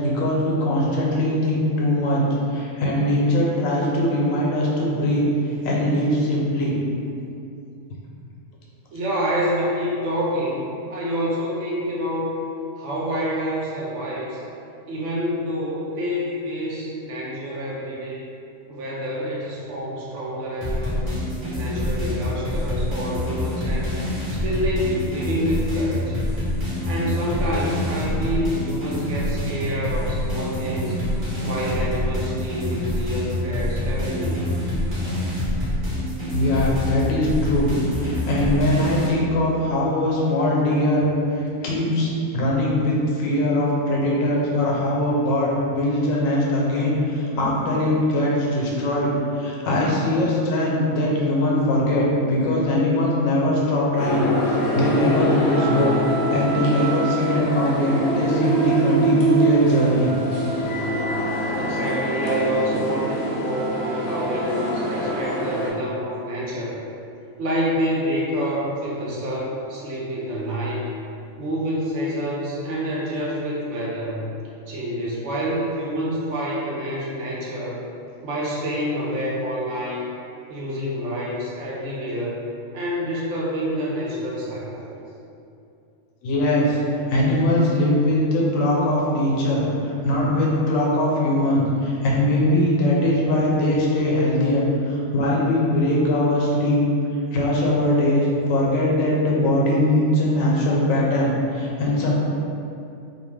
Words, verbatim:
because we constantly think too much, and nature tries to remind us to breathe and live simply. Yeah, as we keep talking, I also think about how wildlife survives, even though they face danger every day. Whether it is from stronger animals, natural disasters, or humans' acts, still they keep living with courage. And sometimes I feel humans get scared of small things while animals deal with real threats every day. Yeah, that is true. And when I think of how a small deer keeps running with fear of predators, or how a bird builds a nest again after it gets destroyed, I see a strength that humans forget because animals never stop trying, they never lose hope, and they never sit and complain. They simply continue their journey. Exactly, I also want to talk about how animals respect the rhythm of nature. Like they wake up with the sun, sleep with the night, move with seasons, and adjust with weather changes, while humans fight against nature by staying awake all night, using lights everywhere, and disturbing the natural cycles. Yes, animals live with the clock of nature, not with clock of humans, and maybe that is why they stay healthier. While we break our sleep, rush our days, forget that the body needs a natural pattern, and some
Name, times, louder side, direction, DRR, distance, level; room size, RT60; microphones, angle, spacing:
voice 1, 0.0-2.2 2.5-5.3 5.6-6.8 36.3-41.1 41.3-55.9 56.3-60.1 86.2-86.8 87.1-96.8 97.3-102.1, left 1 dB, 85° left, -4 dB, 1.0 m, -21 dB
voice 2, 8.9-12.4 12.8-14.4 14.8-18.3 18.7-21.2 21.5-24.0 24.4-26.2 26.8-30.9 31.4-34.6 61.5-66.8 67.4-70.9 71.4-74.2 74.7-77.8 78.2-80.1 80.5-82.4 82.7-84.8, equal, 70° right, -5 dB, 0.9 m, -27 dB
sound 1, 20.6-39.1, left 1 dB, 45° right, 1.0 m, -26 dB
sound 2, 54.0-65.7, right 1 dB, 65° left, 0.8 m, -24 dB
2.5 x 2.2 x 3.2 m, 2.6 s
omnidirectional pair, 1.4 m